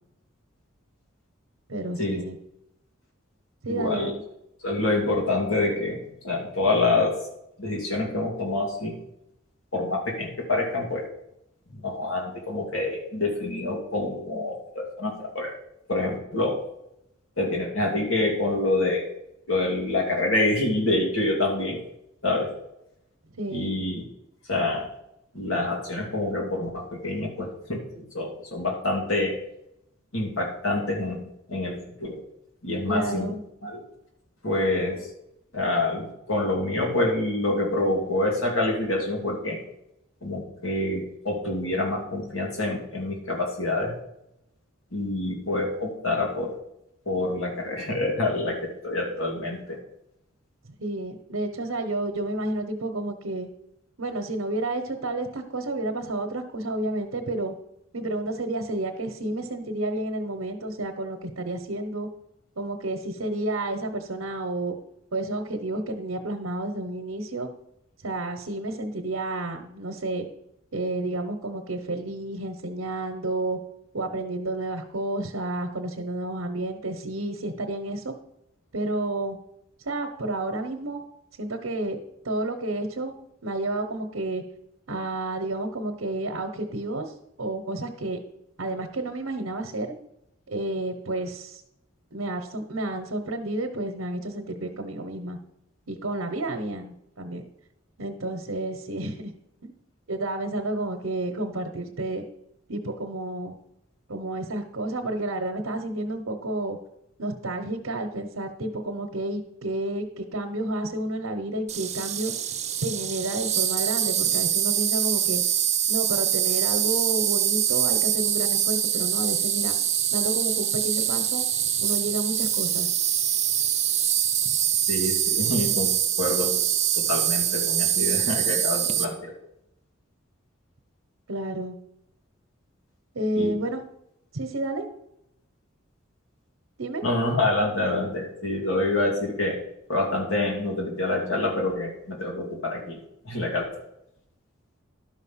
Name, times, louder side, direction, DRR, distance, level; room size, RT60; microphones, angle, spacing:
voice 1, 1.7-2.4 3.6-4.2 23.4-23.9 32.9-33.4 50.8-53.5 54.0-57.5 57.9-62.1 62.6-64.8 65.1-67.5 68.0-70.3 70.7-73.6 73.9-78.1 78.7-79.4 79.9-81.0 81.4-83.1 83.4-84.4 84.9-87.1 87.4-88.2 88.6-89.9 90.5-91.6 92.1-95.4 95.9-97.4 98.0-99.3 99.6-99.7 100.1-102.2 102.7-103.6 104.1-106.8 107.2-112.4 112.8-115.4 115.9-119.7 120.1-121.5 121.8-122.9 131.3-131.8 133.1-133.8 134.3-134.9 136.8-137.0, right 2 dB, 80° right, 4 dB, 1.0 m, -30 dB
voice 2, 3.7-4.1 4.6-7.2 7.6-8.9 9.7-11.0 11.7-15.5 15.9-16.7 17.4-19.0 19.5-21.8 22.2-22.5 23.5-24.0 24.5-24.9 25.3-29.4 30.1-32.2 32.6-33.3 33.6-33.8 34.4-35.1 35.5-39.6 40.2-43.9 44.9-46.5 47.1-49.8 124.9-126.6 126.9-129.3 133.4-133.5 137.0-139.6 139.9-143.0 143.2-143.8, left 2 dB, 75° left, -1 dB, 2.7 m, -27 dB
Insect, 111.7-129.0, right 10 dB, 35° right, 0.7 m, -24 dB
12.0 x 5.4 x 5.7 m, 0.80 s
head